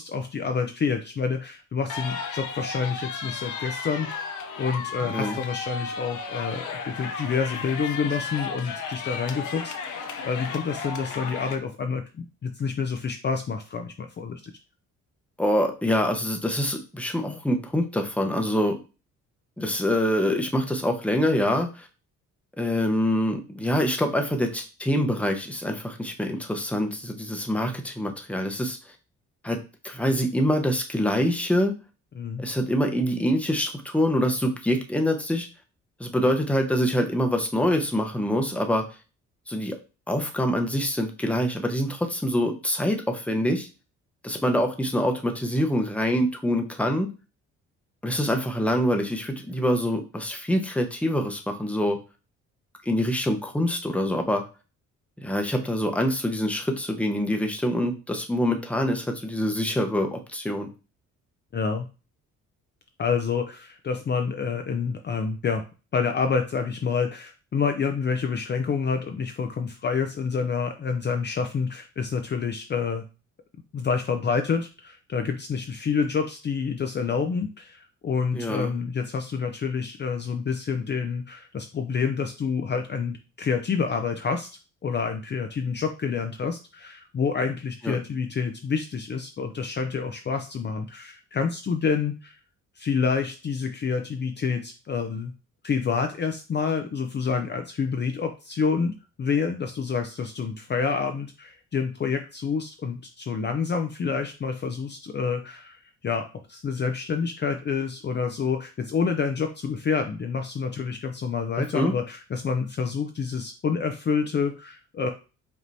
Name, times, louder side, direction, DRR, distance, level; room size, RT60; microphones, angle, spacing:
voice 1, 0.0-14.5 32.2-32.4 61.5-61.9 63.0-65.6 65.9-73.0 73.7-92.4 92.8-95.3 95.6-98.9 99.2-115.1, left 5 dB, 35° left, 6 dB, 0.5 m, -28 dB
sound 1, 1.9-11.5, left 5 dB, 80° left, 0.7 m, -34 dB
voice 2, 5.0-5.4 15.4-18.8 19.6-21.9 22.6-28.8 29.4-29.6 29.8-31.7 32.4-35.5 36.0-38.8 39.5-39.8 40.1-43.7 44.2-47.1 48.0-52.0 52.8-54.4 55.2-60.7 78.3-78.7 87.8-88.0 111.7-111.9, equal, 5° left, 3 dB, 0.9 m, -25 dB
5.2 x 2.9 x 2.7 m, 0.32 s
cardioid pair, 90°, 30 cm